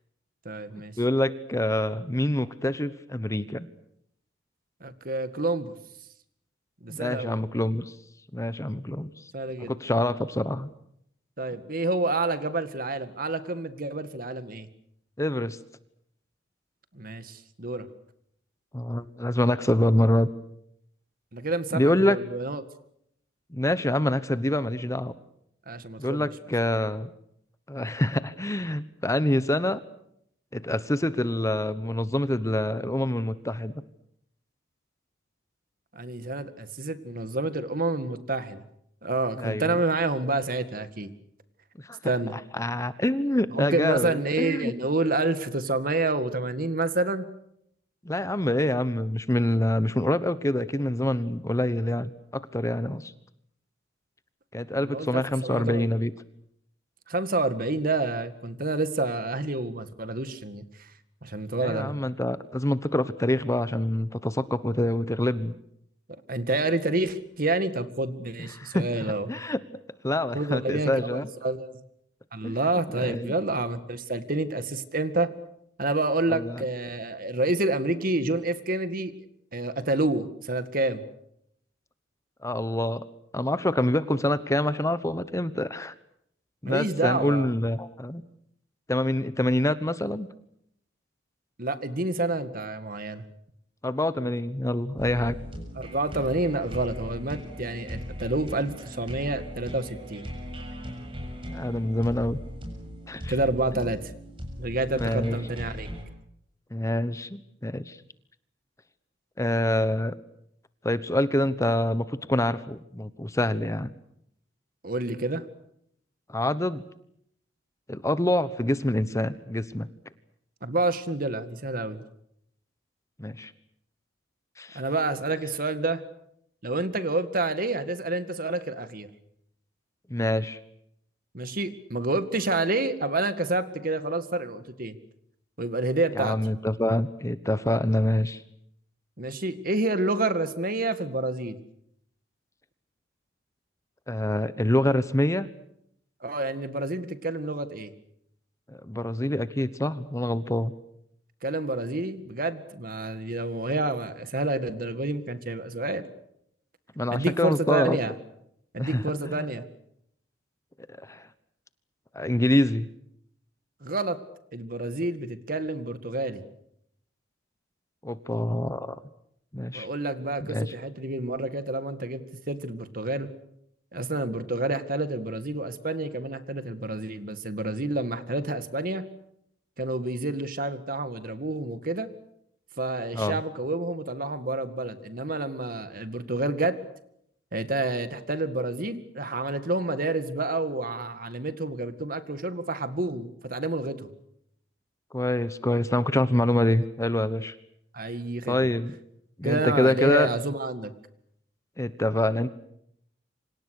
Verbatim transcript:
طيب ماشي. بيقول لك آه، مين مكتشف امريكا؟ ك- كولومبوس. ده سهل ماشي يا عم أوي. كولومبوس، ماشي يا عم كولومبوس، سهل ما جدا. كنتش اعرفها بصراحة. طيب ايه هو اعلى جبل في العالم؟ اعلى قمة جبل في العالم ايه؟ ايفرست. ماشي دورك. آه، لازم اكسب بقى المرة دي. انا كده مسابقك بيقول ب- لك بنقطة. ماشي يا عم، انا هكسب دي بقى، ماليش دعوة. عشان ما بيقول تخمش لك ماشي. آه، في انهي سنة اتأسست ال- منظمة ال- الأمم المتحدة؟ يعني سنة أسست منظمة الأمم المتحدة. اه كنت أنا ايوه. معاهم بقى ساعتها أكيد. استنى. يا ممكن مثلا جامد. إيه نقول ألف وتسعمية وتمانين مثلا. لا يا عم، ايه يا عم، مش من مش من قريب قوي كده، اكيد من زمن قليل يعني، اكتر يعني اقصد. كانت أنا قلت ألف وتسعمية وخمسة وأربعين يا ألف وتسعمية وتمانين. بيتر. خمسة وأربعين ده كنت أنا لسه أهلي وما اتولدوش عشان عشان ايوه نتولد يا أنا. عم، انت لازم تقرا في التاريخ بقى عشان تتثقف وت- وتغلبني. أنت قاري تاريخ يعني؟ طب خد ماشي سؤال أهو. لا ما المفروض ما ألاقيك تقساش أول ها. سؤال. الله طيب ماشي. يلا عم، أنت مش سألتني اتأسست إمتى؟ أنا بقى أقول لك الله. آه، الرئيس الأمريكي جون إف كينيدي آه، قتلوه سنة كام؟ آه الله، انا ما اعرفش هو كان بيحكم سنة كام عشان اعرف هو مات امتى. ماليش بس دعوة. هنقول تمانين- الثمانينات مثلا. لا اديني سنة أنت معينة. أربعة وثمانين، يلا اي حاجة. أربعة وتمانين لا غلط، هو مات يعني قتلوه في ألف وتسعمية وتلاتة وستين. هذا من زمان قوي. كده أربعة تلاتة. رجعت أتقدم ماشي. تاني عليك. ماشي ماشي. آه... طيب سؤال كده انت المفروض تكون عارفه، وسهل يعني. قول لي كده. عدد الأضلع في جسم الإنسان، جسمك. أربعة وعشرين ضلع، دي سهلة أوي دي. ماشي. أنا بقى أسألك السؤال ده، لو أنت جاوبت عليه هتسأل أنت سؤالك الأخير. ماشي. ماشي، ما جاوبتش عليه أبقى أنا كسبت كده خلاص، فرق نقطتين ويبقى الهدية يا عم بتاعتي. اتفقنا اتفقنا ماشي. ماشي، إيه هي اللغة الرسمية في البرازيل؟ آه اللغة الرسمية. اه يعني البرازيل بتتكلم لغة ايه؟ برازيلي أكيد صح وأنا غلطان؟ بتتكلم برازيلي بجد؟ ما دي لو هي سهلة للدرجة دي ما كانش هيبقى سؤال. ما أنا عشان اديك كده فرصة مستغرب. تانية. اديك فرصة تانية. إنجليزي. غلط، البرازيل بتتكلم برتغالي. أوبا. ماشي واقول لك بقى قصة ماشي. الحتة دي بالمرة كده طالما انت جبت سيرة البرتغال. اصلا البرتغال احتلت البرازيل واسبانيا كمان احتلت البرازيل، بس البرازيل لما احتلتها اسبانيا كانوا بيذلوا الشعب بتاعهم ويضربوهم وكده. اه. فالشعب قومهم وطلعهم بره البلد، انما لما البرتغال جت ت- تحتل البرازيل راح عملت لهم مدارس بقى وعلمتهم وجابت لهم اكل وشرب فحبوهم فتعلموا لغتهم. كويس كويس، أنا ما كنتش عارف المعلومة دي، حلوة يا باشا. اي خدمه. طيب. كده أنت كده انا ليا كده. عزومه عندك. اتفقنا.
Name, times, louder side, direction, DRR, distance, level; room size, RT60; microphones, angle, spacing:
voice 1, 0.5-0.9 4.8-5.7 6.8-7.4 9.3-9.7 11.4-14.7 16.9-17.9 21.3-22.6 25.7-26.3 35.9-38.6 39.0-41.1 42.0-42.4 43.5-47.3 54.8-56.0 57.1-60.9 61.2-62.0 66.3-69.3 70.3-71.8 72.3-75.3 75.8-79.1 79.5-81.0 86.6-87.5 91.6-93.2 95.8-100.3 103.3-104.1 104.6-105.9 114.8-115.4 120.6-122.0 124.7-126.0 126.6-129.1 131.3-135.0 135.6-136.4 139.2-141.6 146.2-147.9 151.4-156.0 157.1-158.1 158.7-159.6 163.8-164.2 164.5-166.4 169.7-173.3 173.9-179.0 179.8-182.1 182.8-186.8 187.5-194.1 197.9-198.7 199.4-200.9, right 2 dB, 50° right, 12 dB, 2.0 m, -28 dB
voice 2, 1.0-3.7 6.9-8.0 8.3-9.3 9.6-10.7 15.2-15.6 18.7-20.3 21.7-22.2 23.5-25.1 26.0-27.1 27.7-29.8 30.5-33.7 39.4-39.8 41.8-42.0 42.6-44.7 48.0-53.1 54.5-56.1 61.6-65.5 68.5-68.8 69.3-69.6 70.0-71.3 72.4-72.6 73.0-73.3 76.3-76.6 82.4-83.0 83.3-85.9 86.6-88.2 88.9-90.3 93.8-95.3 101.5-102.4 103.1-103.4 103.7-103.9 105.0-105.4 106.7-108.0 109.4-110.1 110.8-113.9 116.3-116.8 117.9-119.9 123.2-123.5 124.6-124.8 130.1-130.6 136.1-138.4 144.1-145.5 148.7-150.7 157.0-158.0 158.8-159.4 161.0-161.3 162.1-162.9 168.0-169.0 169.5-169.9 170.5-170.7 183.1-183.4 195.1-197.6 198.5-198.9 199.4-200.3 201.8-202.5, left 1 dB, 15° left, 14 dB, 1.0 m, -26 dB
sound 1, 95.0-106.0, equal, 30° right, 7.2 m, -39 dB
28.0 x 26.0 x 6.6 m, 0.73 s
head